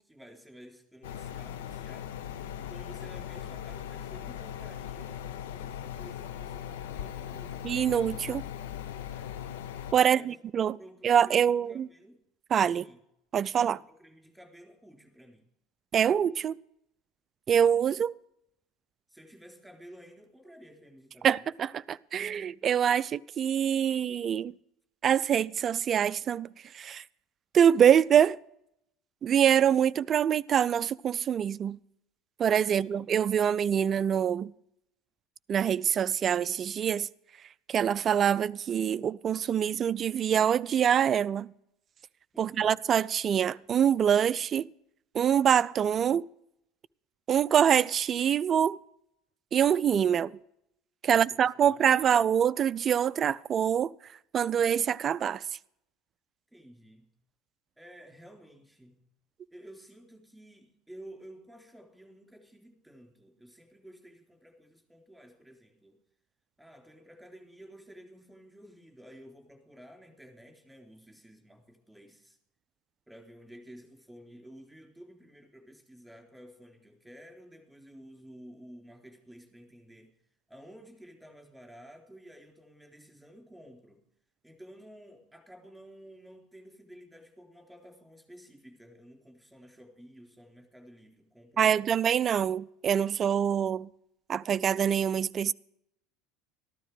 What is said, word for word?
que vai, você vai escutando um estado, quando você vai ver, sua casa vai ser muito inútil. Por exemplo, eu, eu fale, pode falar. O creme de cabelo é útil pra mim. É útil. Eu uso. Se eu tivesse cabelo ainda, eu compraria creme de cabelo. Eu acho que as redes sociais tam- também, né? Vieram muito para aumentar o nosso consumismo. Por exemplo, eu vi uma menina no, na rede social esses dias que ela falava que o consumismo devia odiar ela, porque ela só tinha um blush, um batom, um corretivo e um rímel, que ela só comprava outro de outra cor quando esse acabasse. Entendi. É, realmente, eu, eu sinto que eu, eu com a Shopee eu nunca tive tanto. Eu sempre gostei de comprar coisas pontuais, por exemplo. Ah, tô indo pra academia, eu gostaria de um fone de ouvido. Aí eu vou procurar na internet, né? Eu uso esses marketplaces para ver onde é que é esse- o fone. Eu uso o YouTube primeiro para pesquisar qual é o fone que eu quero, depois eu uso o marketplace para entender aonde que ele tá mais barato e aí eu tomo minha decisão e compro. Então eu não acabo não, não tendo fidelidade com alguma plataforma específica. Eu não compro só na Shopee ou só no Mercado Livre. Eu compro Ah, eu também não. Eu não sou apegada a nenhuma específica.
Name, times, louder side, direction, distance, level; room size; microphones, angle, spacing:
voice 1, 0.0-7.7 9.1-9.7 10.0-10.4 10.7-12.2 12.8-13.0 13.6-15.5 19.1-21.4 32.7-33.1 42.3-42.7 51.0-52.2 56.5-57.1 57.8-59.1 59.5-66.0 66.6-72.4 73.1-80.1 80.5-84.0 84.4-91.9, equal, ahead, 3.9 m, -52 dB
sound 1, 1.0-9.9, left 9 dB, 70° left, 0.6 m, -39 dB
voice 2, 7.6-8.4 9.9-10.8 11.0-11.9 12.5-12.9 13.3-13.8 15.9-16.6 17.5-18.1 21.2-24.5 25.0-26.5 26.7-27.0 27.5-28.4 29.2-31.8 32.4-34.5 35.5-37.1 37.7-41.5 42.4-44.7 45.1-46.3 47.3-48.8 49.5-50.3 51.0-53.9 54.3-55.4 91.6-93.9 94.3-95.5, right 8 dB, 40° right, 0.4 m, -25 dB
14.0 x 12.5 x 5.0 m
hypercardioid pair, 70°, 0 cm